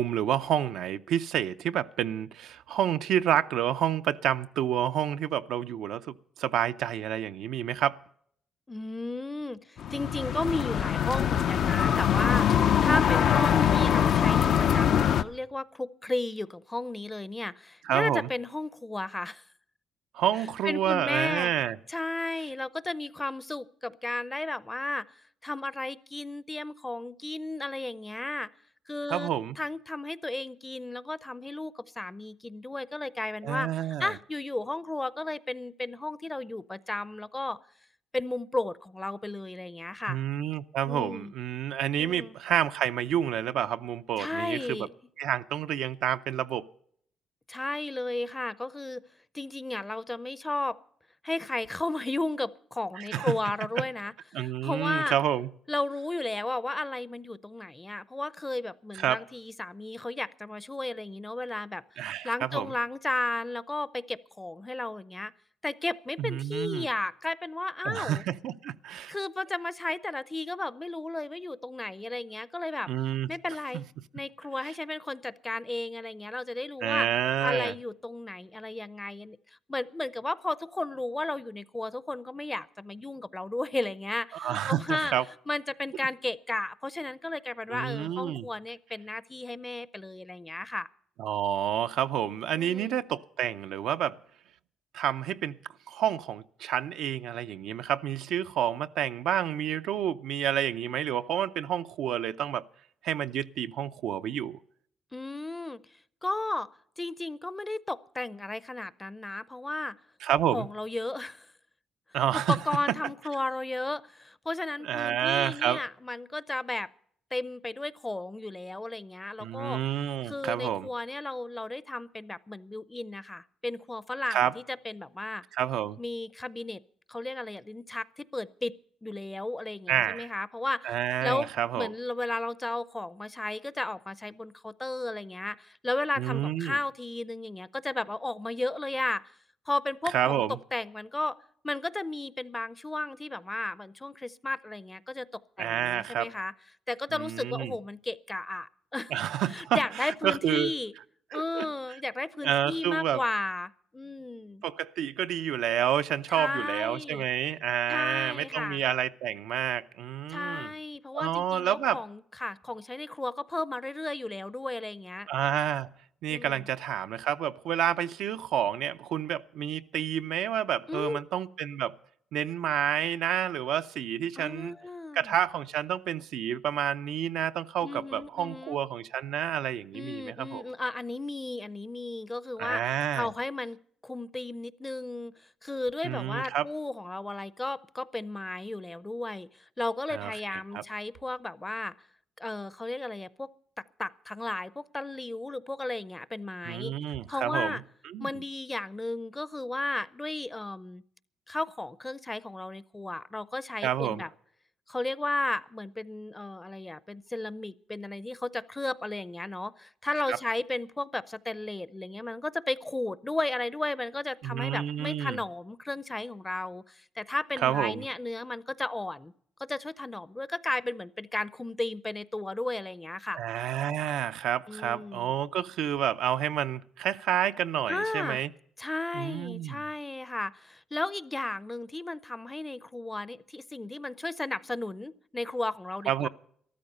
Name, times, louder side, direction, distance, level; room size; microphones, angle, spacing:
voice 1, 0.0-8.0 17.8-18.3 20.1-21.8 29.1-29.6 33.4-34.1 40.1-44.9 45.2-46.6 53.0-53.3 54.3-55.5 58.9-59.2 62.0-62.7 66.2-66.9 67.8-69.1 72.9-73.3 73.7-73.8 76.8-77.7 84.3-85.2 87.7-88.5 91.2-94.2 94.9-95.6 95.9-102.6 103.0-104.6 110.2-110.7 112.1-112.6 114.8-115.8 119.4-120.9 124.3-124.5 125.5-126.0 129.9-130.3 130.8-131.9 136.2-136.8 140.1-140.6 145.6-146.3 147.1-147.7 149.1-150.7 151.3-151.7 152.4-153.2 154.6-160.7 161.1-162.0 165.3-165.9 166.2-171.9 172.3-174.7 175.1-180.6 182.6-183.3 186.0-186.7 190.1-190.8 196.6-198.3 203.8-204.2 210.3-210.4 214.4-215.4 217.6-218.1 223.3-228.5 229.1-229.8 236.1-236.3, right 10 dB, 80° right, 0.5 m, -29 dB
voice 2, 8.7-19.4 20.6-21.5 21.9-28.5 28.9-29.3 29.6-37.6 38.1-40.2 40.9-41.3 42.0-42.4 44.2-44.9 47.5-49.0 49.3-50.8 51.2-55.2 55.7-61.8 62.2-65.3 65.6-68.2 69.1-72.9 73.3-73.8 74.1-77.1 77.4-79.4 79.7-85.1 85.5-90.9 92.5-93.0 105.1-105.8 106.2-106.7 107.0-110.0 110.5-111.5 112.3-116.9 117.3-119.8 120.3-125.4 126.0-126.8 127.1-128.7 129.0-130.9 131.2-131.5 131.8-139.3 139.7-140.4 140.7-141.4 141.6-146.5 146.9-149.1 149.5-150.9 151.3-154.6 156.3-157.2 157.9-158.8 160.3-165.3 166.3-166.7 170.9-171.2 174.4-175.3 177.8-178.8 179.9-182.8 183.1-183.8 184.0-191.9 192.4-193.5 194.0-196.9 197.3-197.8 198.2-201.0 201.5-204.3 204.9-219.3 219.6-223.4 224.7-225.3 227.9-228.4 228.8-236.3, left 2 dB, 15° left, 0.6 m, -34 dB
sound 1, 9.8-15.2, left 9 dB, 70° left, 0.5 m, -23 dB
13.5 x 13.0 x 5.4 m
cardioid pair, 90°, 0 cm